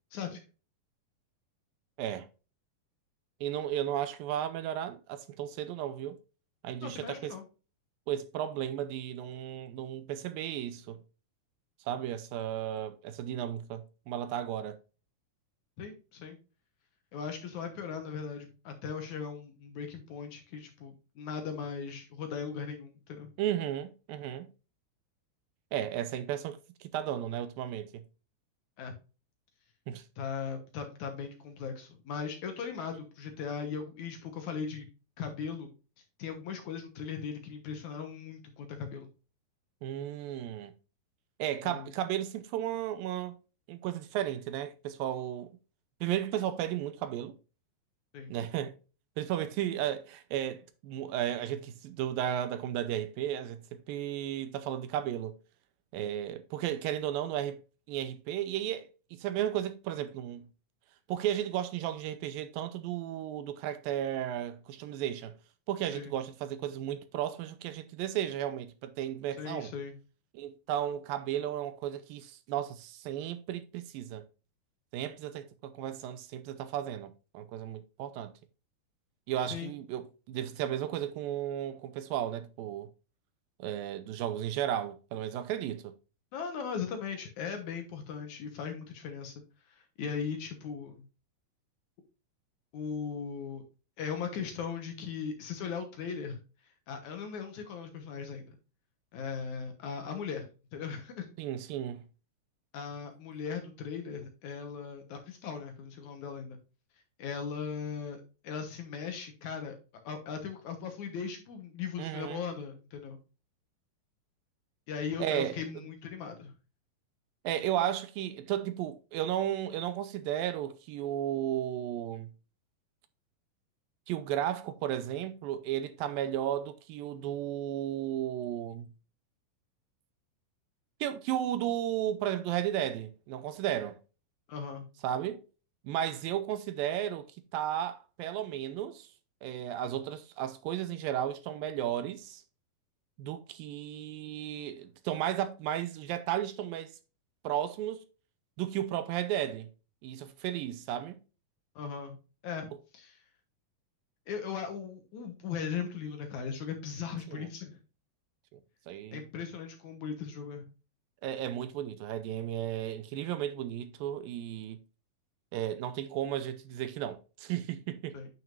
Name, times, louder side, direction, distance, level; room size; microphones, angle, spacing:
voice 1, 0.1-0.4 6.8-7.4 15.8-16.4 17.1-23.3 28.8-28.9 30.2-34.9 35.2-35.7 36.2-39.1 41.6-41.9 48.1-48.3 65.9-66.1 69.4-70.0 79.4-79.7 86.3-91.0 92.7-93.6 94.0-96.4 96.9-98.6 99.1-101.3 102.7-106.6 107.2-109.8 110.0-113.2 114.9-116.5 134.5-134.9 151.8-152.2 152.4-152.7 152.9-153.2 154.3-157.8 159.1-160.7 168.1-168.3, left 6 dB, 65° left, 2.2 m, -38 dB
voice 2, 3.4-6.2 6.6-7.4 8.1-11.0 11.9-14.8 23.4-24.5 25.7-28.0 29.9-30.0 39.8-40.7 41.4-43.4 43.7-45.5 46.0-47.4 48.3-48.8 49.2-55.3 55.9-57.6 57.9-58.9 59.2-60.5 61.1-65.3 65.7-69.7 70.3-74.3 74.9-78.3 79.3-82.9 83.6-85.9 101.4-102.0 112.0-112.4 115.2-115.8 117.4-122.3 124.1-128.9 131.0-134.0 135.0-135.4 135.8-137.3 137.5-139.1 139.4-142.4 143.2-146.9 147.4-148.0 148.6-149.7 150.0-151.2 157.3-157.5 158.5-158.6 158.9-159.2 161.2-164.8 165.5-168.2, right 11 dB, 85° right, 2.4 m, -34 dB
9.1 x 6.1 x 2.5 m
omnidirectional pair, 4.2 m